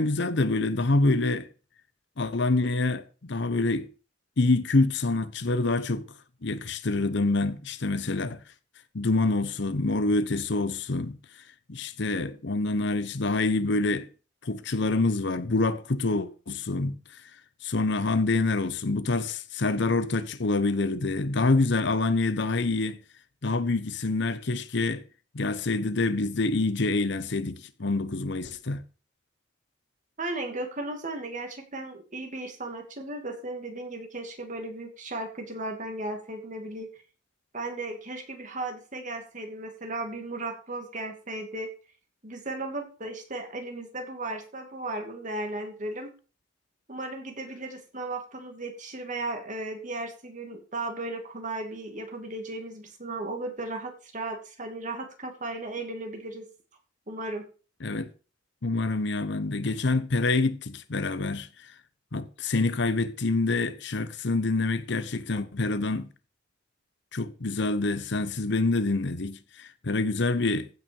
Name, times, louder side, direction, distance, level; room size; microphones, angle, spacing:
voice 1, 0.0-1.5 2.2-3.9 4.4-6.1 6.4-8.4 8.9-11.2 11.7-14.1 14.4-17.0 17.6-23.0 23.4-25.0 25.3-28.8 57.8-58.1 58.6-61.7 62.1-66.1 67.1-70.8, left 3 dB, 65° left, 0.9 m, -26 dB
voice 2, 30.2-36.9 37.5-41.7 42.2-46.1 46.9-56.5 57.1-57.4, right 2 dB, 40° right, 2.6 m, -35 dB
15.0 x 5.9 x 5.3 m
head